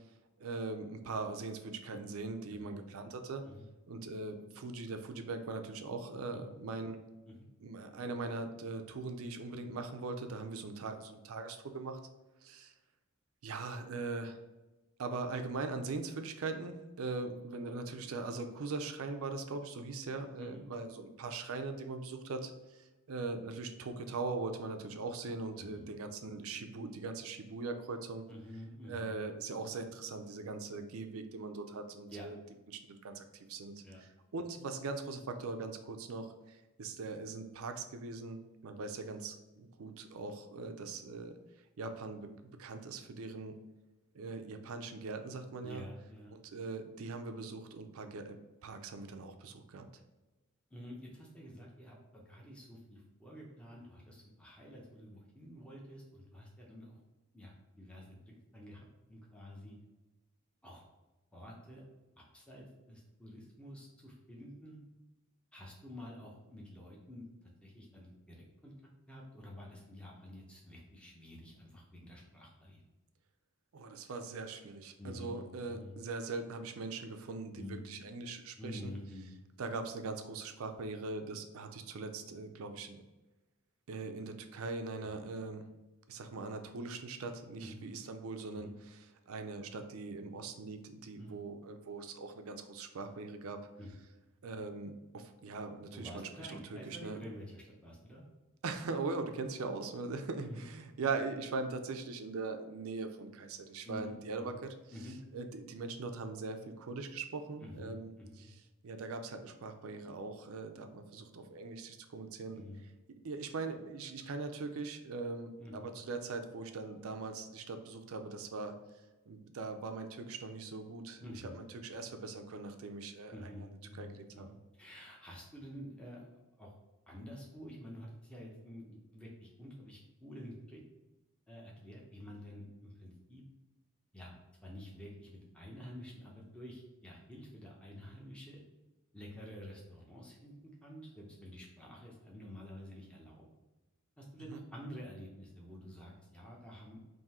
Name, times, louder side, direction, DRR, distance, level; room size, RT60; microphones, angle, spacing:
voice 1, 0.4-3.4 3.9-7.0 7.6-12.0 12.4-12.7 13.4-14.4 15.0-28.2 28.9-32.4 33.0-33.8 34.3-41.4 41.8-43.6 44.1-45.9 46.3-49.9 73.7-78.9 79.6-83.0 83.9-85.7 86.1-89.0 89.3-93.6 94.4-97.2 98.6-104.7 105.3-108.1 108.8-112.6 113.2-118.7 119.3-124.6 144.5-144.6, right 3 dB, 65° right, 7 dB, 0.4 m, -41 dB
voice 2, 25.6-25.9 28.3-29.2 32.1-32.3 33.8-34.0 45.6-46.4 50.7-57.0 57.3-59.8 60.6-60.8 61.3-61.8 62.3-64.8 65.5-67.3 67.6-68.7 69.1-72.8 75.0-76.0 77.5-77.8 78.6-79.3 85.0-85.1 87.6-87.8 88.5-88.7 91.2-91.4 93.8-93.9 95.9-98.2 100.4-100.6 103.9-104.5 104.9-105.2 107.6-108.5 112.5-112.9 115.6-115.9 121.2-121.6 123.3-126.3 126.6-126.7 127.1-130.8 131.5-133.4 134.1-138.6 139.1-140.5 140.8-143.5 144.2-147.0, equal, 5° left, -3 dB, 0.6 m, -49 dB
3.6 x 2.7 x 4.2 m, 1.1 s
head